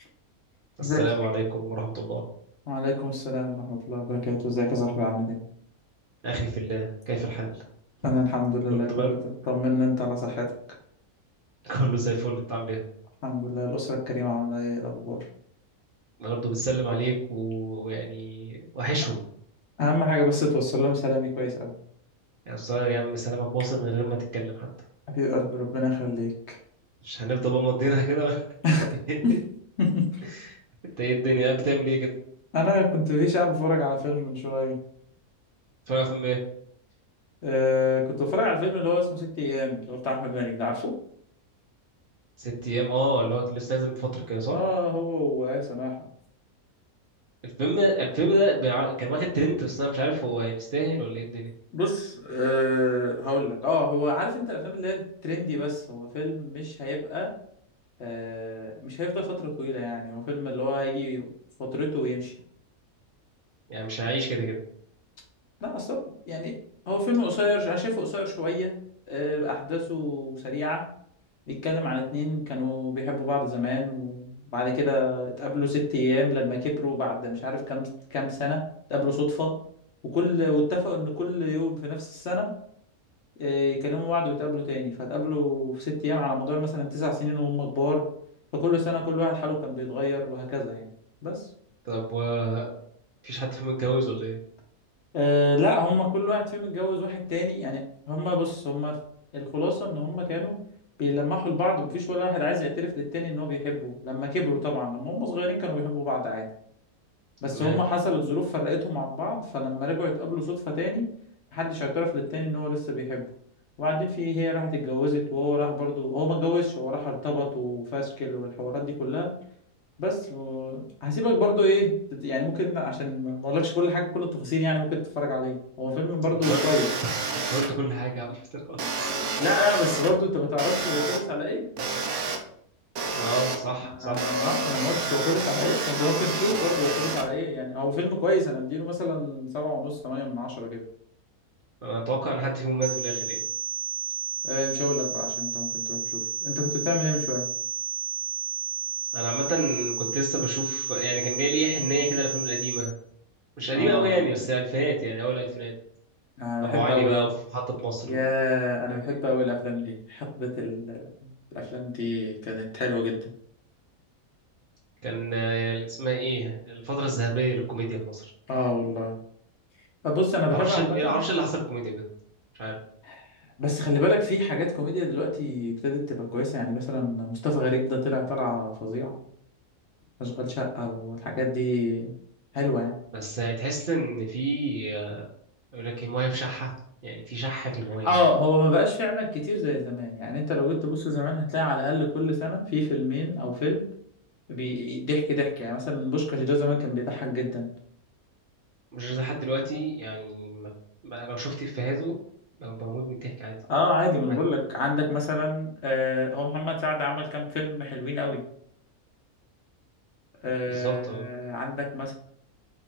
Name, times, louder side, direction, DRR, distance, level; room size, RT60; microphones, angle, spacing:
voice 1, 0.8-2.2 6.2-7.6 8.7-9.1 11.6-12.8 16.2-19.2 22.5-24.7 27.0-28.4 29.1-29.4 30.3-30.6 31.0-32.1 35.9-36.4 42.4-44.6 47.4-51.5 63.7-64.6 91.8-92.7 93.2-94.4 107.5-107.8 126.3-126.8 127.3-128.4 128.7-129.1 133.1-134.4 141.8-143.4 149.1-152.9 153.6-155.7 156.6-158.3 158.9-159.2 165.0-168.3 170.5-172.0 172.6-172.8 183.1-185.3 185.7-186.7 187.0-188.1 198.9-200.7 201.0-202.2 202.6-203.5 204.3-204.4 210.7-211.2, right 2 dB, 45° right, -2 dB, 0.8 m, -28 dB
voice 2, 2.7-5.4 8.0-10.5 13.2-15.2 19.8-21.7 25.1-26.6 28.6-29.0 29.2-29.3 29.8-30.1 32.5-34.8 37.4-40.9 44.5-46.0 51.7-57.3 58.0-61.3 61.6-62.3 65.6-66.0 66.3-66.6 66.9-68.8 69.1-70.8 71.5-78.6 78.9-79.5 80.1-82.5 83.4-88.1 88.5-90.9 91.2-91.5 95.1-99.0 99.3-100.5 101.0-106.5 107.4-111.1 111.5-113.3 113.8-119.3 120.0-126.9 129.4-131.7 134.0-140.8 144.4-147.4 153.7-154.3 156.4-157.2 158.1-163.2 168.5-169.1 170.0-171.2 173.1-173.2 173.6-179.2 180.2-182.1 182.5-183.0 188.0-193.9 194.5-197.7 203.7-208.4 210.4-212.1, left 2 dB, 55° left, 1 dB, 1.0 m, -27 dB
sound 1, 126.4-127.7 128.8-130.1 130.6-131.2 131.8-132.4 133.0-133.6 134.1-137.2, right 3 dB, 85° right, 1.2 m, -29 dB
sound 2, 142.8-152.8, right 8 dB, 30° left, 0.7 m, -31 dB
3.6 x 2.7 x 4.4 m, 0.65 s
omnidirectional pair, 1.5 m